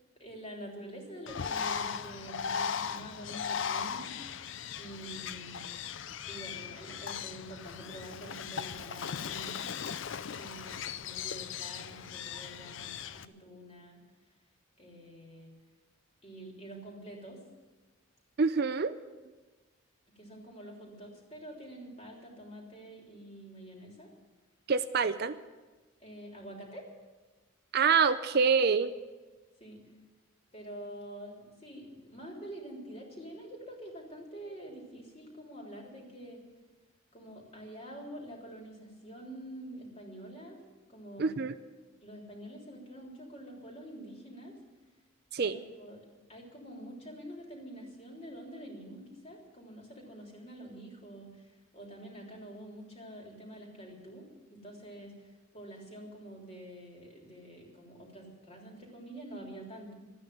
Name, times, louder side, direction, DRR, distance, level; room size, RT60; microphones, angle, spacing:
voice 1, 0.2-4.1 4.8-5.7 6.3-9.7 10.3-14.0 14.8-15.5 16.2-17.4 20.2-24.1 26.0-26.9 29.6-29.8 30.5-36.4 37.1-40.6 40.9-41.3 42.0-44.5 45.4-60.0, right 1 dB, 30° left, -1 dB, 3.3 m, -47 dB
Bird, 1.3-13.3, left 7 dB, 60° left, 0.5 m, -38 dB
voice 2, 18.4-18.9 24.7-25.4 27.7-28.9 41.2-41.5 45.3-45.5, right 5 dB, 50° right, 11 dB, 0.5 m, -26 dB
13.0 x 9.6 x 9.2 m, 1.3 s
head